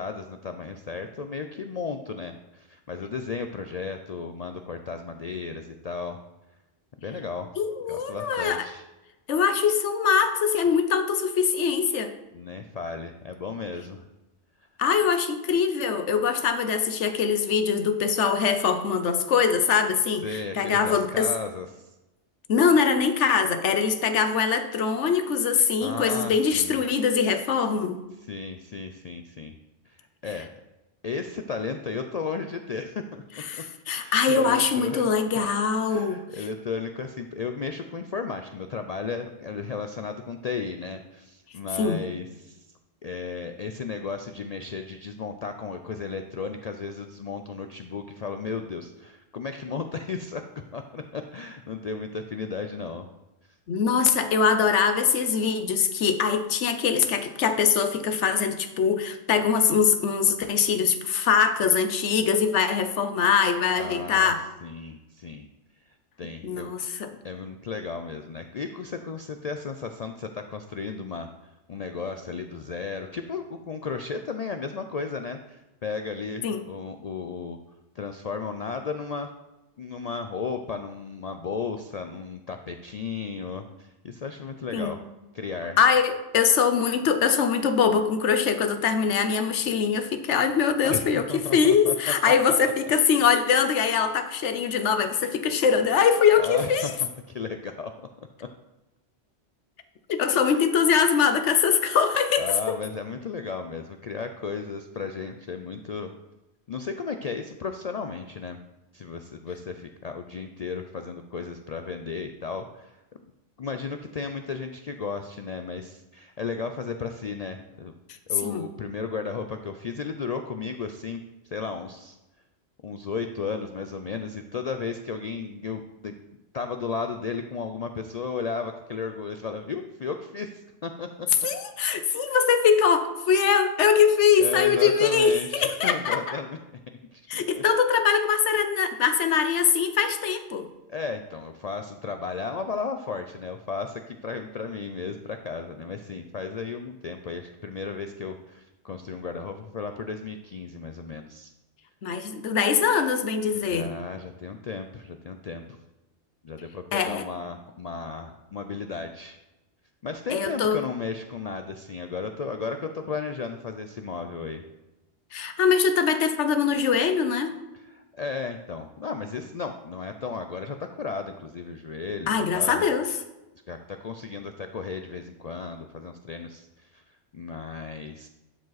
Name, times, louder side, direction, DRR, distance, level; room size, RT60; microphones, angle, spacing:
voice 1, 0.0-6.2 7.0-7.5 7.9-8.8 12.3-14.1 20.2-21.8 25.8-26.8 28.2-29.5 29.9-30.5 31.0-33.2 33.5-33.6 34.0-35.1 35.3-35.4 35.9-42.7 43.0-50.4 50.7-53.1 63.8-64.3 64.6-65.5 66.2-66.7 67.2-71.3 71.7-77.6 78.0-79.3 79.8-85.0 85.3-85.8 90.8-91.9 92.2-92.3 96.4-96.9 97.3-98.1 98.4-98.5 100.5-100.6 102.4-106.1 106.7-108.6 108.9-113.0 113.6-117.9 118.3-122.2 122.8-126.1 126.5-131.3 132.3-132.4 134.4-136.6 136.9-137.2 140.9-151.5 153.6-155.8 156.4-159.4 160.0-164.6 167.7-172.8 173.7-178.3, left 5 dB, 60° left, 7 dB, 0.4 m, -34 dB
voice 2, 7.6-8.7 9.3-12.1 14.8-21.3 22.5-28.0 33.5-36.5 41.8-42.0 53.7-64.4 66.4-67.1 76.4-76.6 84.7-85.0 85.8-91.3 91.5-96.9 100.1-102.8 118.4-118.7 131.4-136.4 137.3-140.7 152.0-154.0 156.9-157.2 160.3-160.8 165.3-167.5 172.3-173.2, left 6 dB, 85° left, 9 dB, 1.1 m, -22 dB
11.5 x 5.2 x 4.0 m, 1.0 s
omnidirectional pair, 1.2 m